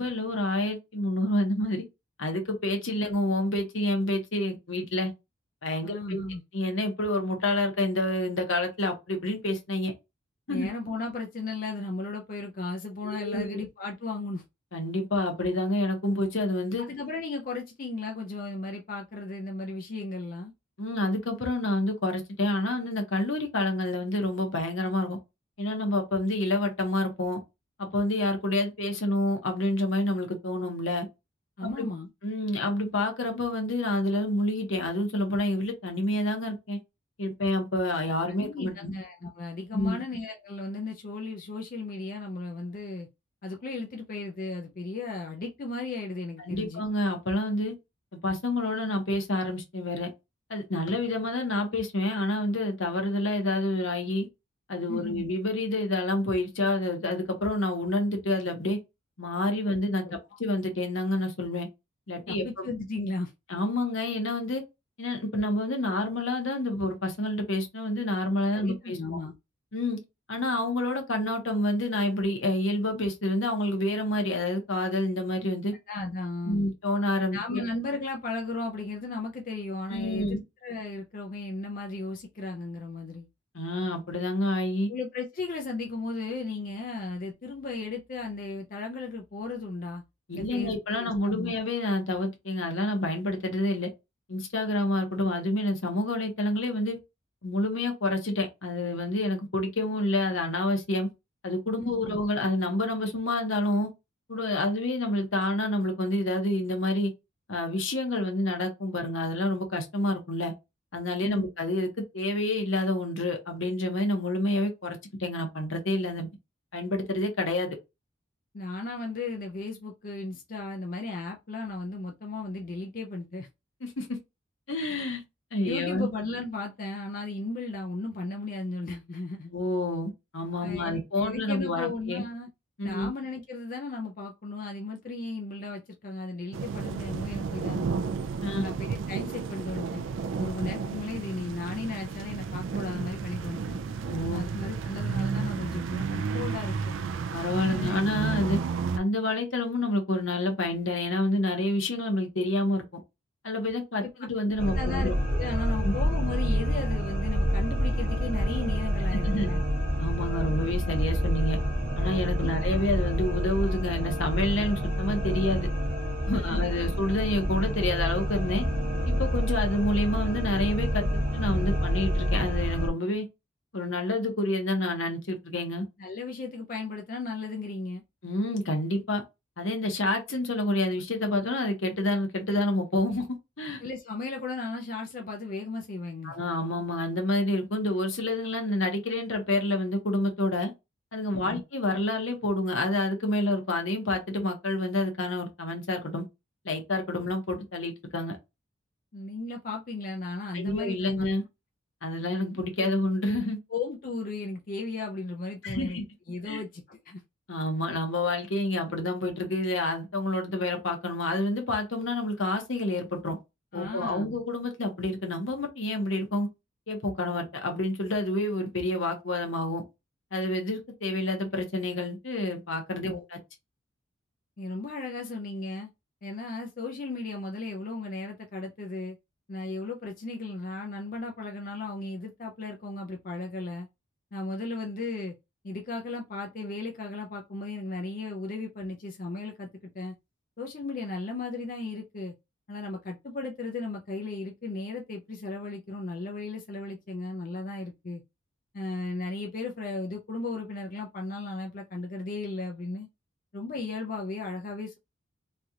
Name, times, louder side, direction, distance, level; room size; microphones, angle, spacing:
voice 1, 0.0-1.8 2.2-5.1 5.6-6.2 6.5-9.9 10.5-10.7 13.0-13.6 14.7-16.8 20.8-25.2 25.6-27.4 27.8-31.1 31.6-31.9 32.2-36.8 37.2-38.9 39.7-40.0 46.5-47.7 48.2-50.1 50.5-54.3 54.7-58.8 59.2-61.7 62.1-62.7 63.5-64.6 65.0-69.2 69.7-70.0 70.3-75.7 76.5-77.6 79.9-80.4 83.5-84.9 90.3-93.9 94.3-97.0 97.4-101.1 101.4-103.9 104.3-107.1 107.5-110.5 110.9-116.3 116.7-117.8 123.8-124.1 124.7-125.2 125.5-126.1 129.5-132.2 132.8-133.1 138.4-138.7 144.1-144.4 147.3-148.6 149.0-152.8 153.4-155.1 155.8-155.9 159.2-159.5 160.0-161.6 162.0-165.7 166.3-168.6 169.1-173.2 173.7-175.8 178.2-179.2 179.6-183.3 183.6-183.8 186.2-190.7 191.1-196.2 196.6-198.4 200.5-201.4 202.0-203.6 205.6-206.0 206.5-206.6 207.5-213.4 213.7-216.5 216.9-219.8 220.3-223.4, left 1 dB, 85° left, 1.0 m, -28 dB
voice 2, 5.8-6.4 10.5-14.4 16.8-20.5 31.6-32.1 38.4-43.1 43.4-46.8 54.9-55.2 60.0-60.4 62.3-63.3 68.5-69.4 75.9-76.7 77.3-80.4 80.6-83.3 84.9-90.0 90.3-90.7 91.0-91.5 101.8-102.2 111.2-111.5 118.5-123.5 125.6-129.5 130.6-132.5 132.8-138.1 138.5-140.1 140.4-143.8 144.3-147.0 147.7-148.0 154.0-154.1 154.6-159.6 162.4-162.5 166.3-166.6 176.0-178.0 183.8-186.4 191.3-191.6 199.1-201.3 203.7-206.0 206.3-207.2 213.7-214.4 223.0-223.2 224.6-225.9 226.2-229.2 229.5-233.9 234.3-235.3 235.6-240.1 240.6-242.3 242.7-248.2 248.7-253.1 253.5-255.0, left 3 dB, 45° left, 0.4 m, -35 dB
sound 1, 136.5-149.0, right 5 dB, 80° right, 0.4 m, -32 dB
sound 2, 154.6-172.9, equal, 45° right, 1.2 m, -28 dB
3.2 x 2.4 x 2.7 m
head